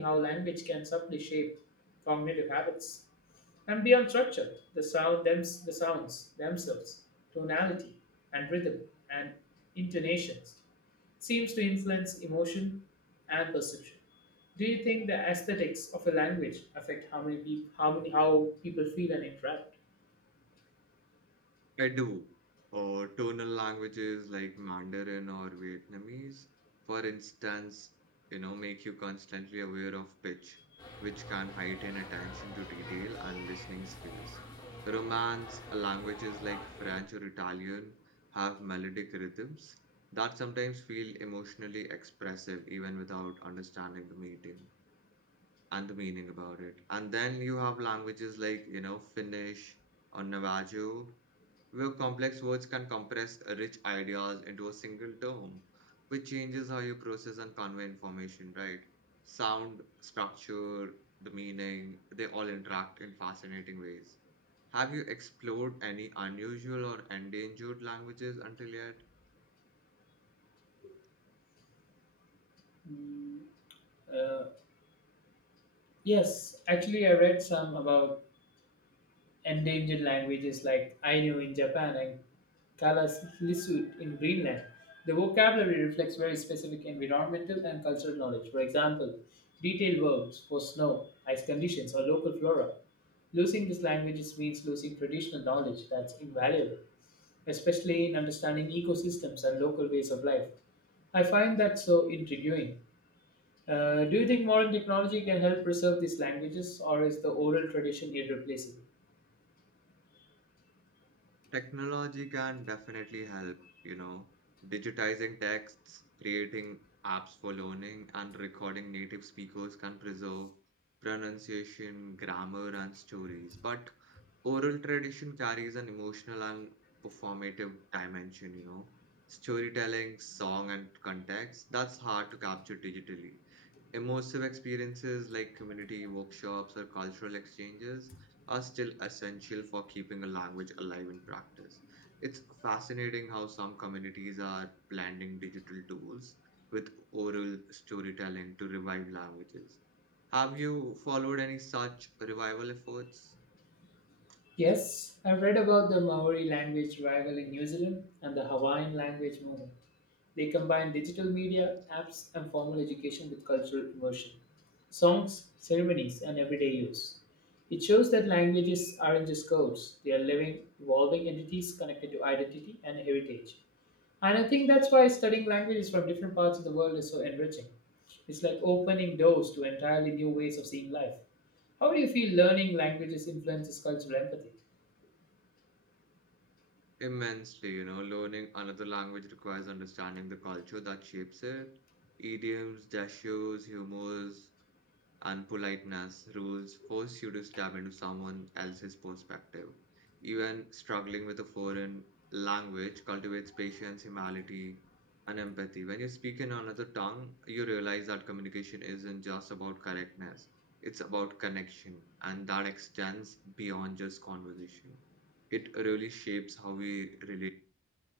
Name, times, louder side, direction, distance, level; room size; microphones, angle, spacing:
voice 1, 0.0-1.5 2.1-3.0 3.7-7.0 7.3-7.9 8.3-8.8 9.1-9.3 9.8-10.4 11.2-12.7 13.3-13.8 14.6-19.6 72.8-73.4 74.1-74.5 76.0-78.1 79.4-82.1 82.8-89.1 89.6-92.7 93.3-96.8 97.5-100.4 101.1-102.7 103.7-108.7 154.6-159.7 160.4-164.3 164.9-165.4 165.7-167.1 167.7-173.4 174.2-177.7 178.3-181.1 181.8-184.3, left 1 dB, 45° left, 2.6 m, -30 dB
voice 2, 21.8-22.3 22.7-26.4 26.9-27.9 28.3-30.6 31.0-34.4 34.8-37.9 38.3-39.7 40.1-44.7 45.7-49.7 50.1-51.1 51.7-55.6 56.1-58.8 59.3-60.9 61.2-64.1 64.7-69.0 111.5-113.6 113.8-114.3 114.6-120.6 121.0-124.2 124.4-126.7 127.0-128.9 129.3-133.7 133.9-138.1 138.5-146.3 146.7-149.7 150.3-153.3 187.0-191.7 192.2-194.5 195.2-199.7 200.2-202.1 202.3-204.8 205.3-210.4 210.8-215.0 215.5-217.5, right 3 dB, 60° right, 1.3 m, -39 dB
sound 1, 30.8-37.0, left 2 dB, 20° left, 4.3 m, -47 dB
15.0 x 10.5 x 4.1 m
head